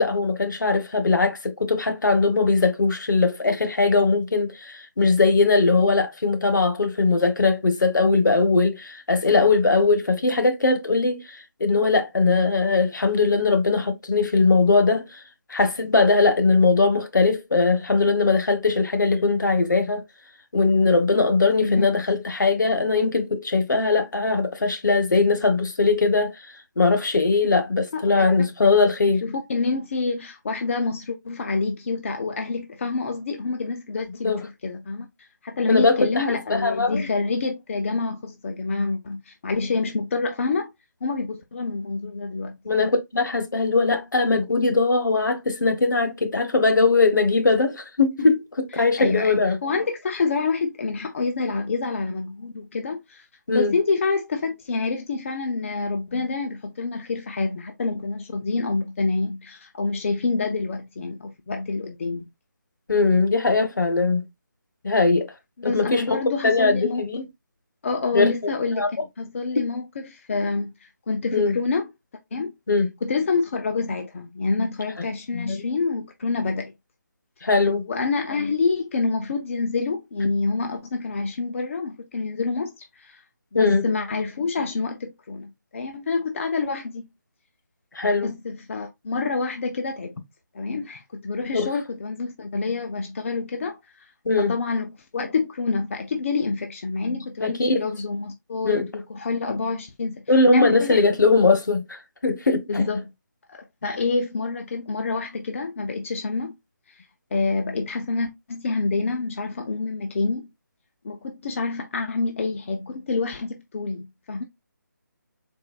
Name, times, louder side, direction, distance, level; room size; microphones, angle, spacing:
voice 1, 0.0-15.2 15.5-20.0 20.5-26.3 26.8-29.2 34.2-34.4 35.7-37.1 42.6-49.6 53.5-53.7 62.9-64.2 64.8-65.3 65.6-67.3 68.1-68.5 68.8-68.9 69.6-69.7 71.3-71.5 72.7-72.9 75.3-75.6 77.4-77.9 83.5-83.8 87.9-88.3 91.5-91.7 94.2-94.5 97.4-97.9 98.6-98.9 100.3-102.9, left 3 dB, 75° left, 1.2 m, -20 dB
voice 2, 27.9-28.5 29.0-35.1 35.4-40.7 41.0-42.5 48.2-48.3 48.8-53.2 53.5-62.3 65.6-67.0 67.8-68.9 69.2-71.9 72.3-72.5 73.0-76.7 77.4-77.5 77.9-83.2 83.5-87.1 88.2-90.1 90.5-93.8 94.4-100.2 100.5-101.0 101.4-101.5 102.7-103.0 103.5-106.6 107.3-110.5 111.0-114.4, left 4 dB, 45° left, 0.7 m, -27 dB
4.4 x 4.4 x 2.3 m
figure-of-eight pair, 160°, 10 cm